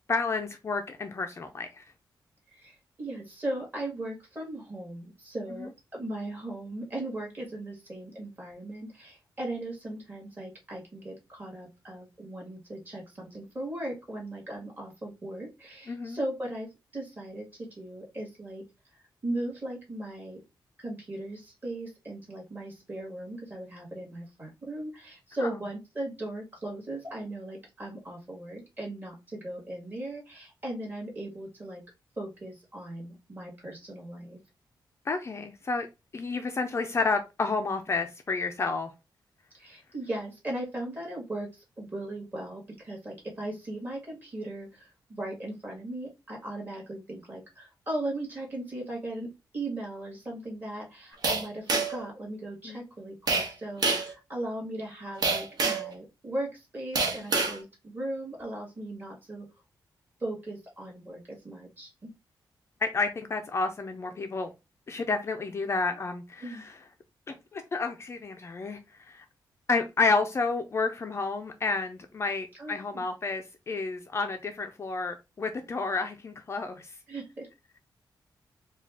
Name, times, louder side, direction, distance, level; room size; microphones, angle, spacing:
voice 1, 0.1-1.8 5.5-5.7 15.9-16.2 25.4-25.6 35.1-35.9 36.1-38.9 52.6-52.9 62.8-64.5 64.9-66.7 67.3-69.3 69.7-77.0, left 4 dB, 35° left, 0.4 m, -30 dB
voice 2, 2.5-18.6 19.2-20.4 20.8-31.8 32.2-34.4 39.5-59.5 60.2-62.1 66.4-66.6 72.6-73.0 77.1-77.5, right 1 dB, 25° right, 2.0 m, -38 dB
sound 1, 51.2-52.1 53.3-53.5 53.8-54.1 55.2-55.9 56.9-57.6, right 3 dB, 60° right, 1.3 m, -26 dB
4.8 x 2.3 x 3.4 m
wide cardioid pair, 155°, 8 cm